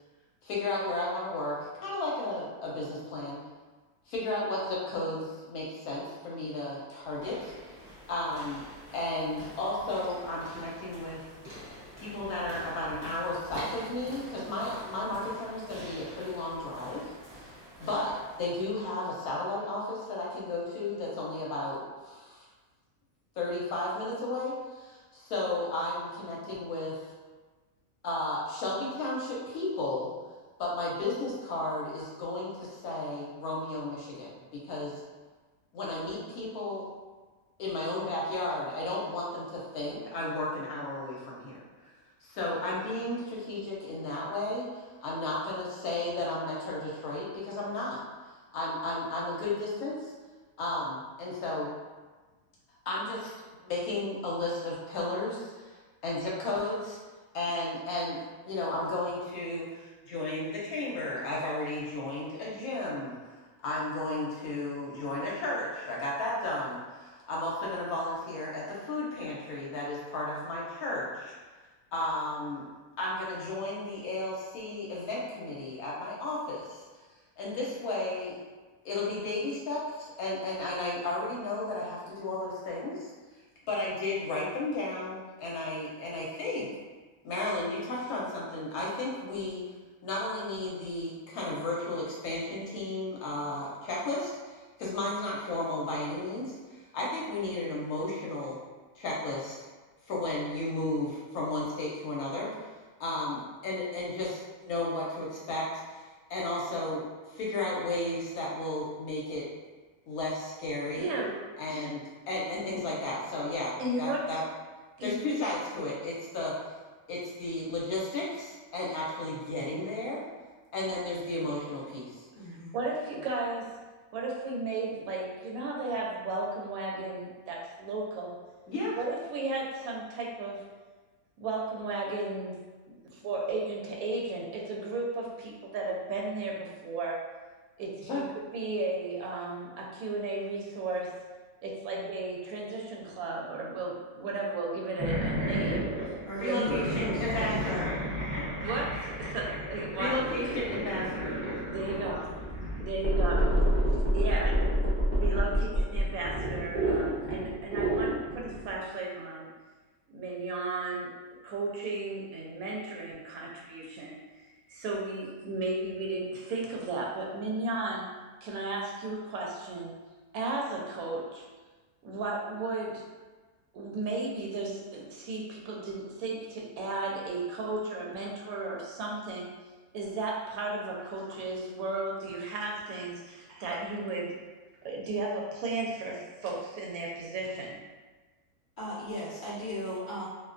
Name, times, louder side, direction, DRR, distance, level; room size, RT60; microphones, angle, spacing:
voice 1, 0.4-1.6 1.8-3.4 4.1-7.7 8.1-8.6 8.9-11.2 12.0-17.1 17.8-22.4 23.4-27.0 28.0-30.1 30.6-34.3 34.6-34.9 35.7-36.8 37.6-41.6 42.2-48.0 48.5-50.1 50.6-51.7 52.9-53.3 53.6-56.2 56.4-57.0 57.3-58.2 58.4-71.3 71.9-72.6 73.0-76.8 77.4-78.3 78.8-83.1 83.7-86.7 87.2-89.6 90.0-94.5 94.8-98.6 99.0-99.5 100.1-102.5 103.0-106.0 106.3-107.0 107.3-109.4 110.1-111.1 111.6-112.0 112.3-114.4 115.0-116.5 117.1-120.2 120.7-122.3 128.7-128.9 138.1-138.2 146.3-147.9 149.9-151.6, left 2 dB, 85° left, -4 dB, 1.1 m, -33 dB
sound 1, 7.0-19.0, equal, 30° right, 0.9 m, -47 dB
voice 2, 110.9-111.4 113.8-114.2 115.0-115.2 122.7-123.8 124.1-128.4 129.0-130.6 131.4-132.6 132.9-133.0 133.2-137.2 137.8-138.2 138.5-141.1 141.6-146.8 148.6-150.2 151.7-152.2 152.8-153.5 154.1-154.5 155.1-159.5 160.1-161.1 161.4-164.2 164.7-168.1 168.4-169.9 170.3-171.5 172.0-173.0 173.7-179.5 179.9-184.4 184.8-187.8, right 2 dB, 75° right, -2 dB, 1.0 m, -34 dB
voice 3, 122.4-122.8 146.2-147.9 151.6-151.7 188.8-190.2, left 1 dB, 70° left, -9 dB, 0.4 m, -36 dB
sound 2, 145.0-158.8, equal, 50° right, 0.5 m, -29 dB
2.5 x 2.2 x 2.4 m, 1.3 s
omnidirectional pair, 1.5 m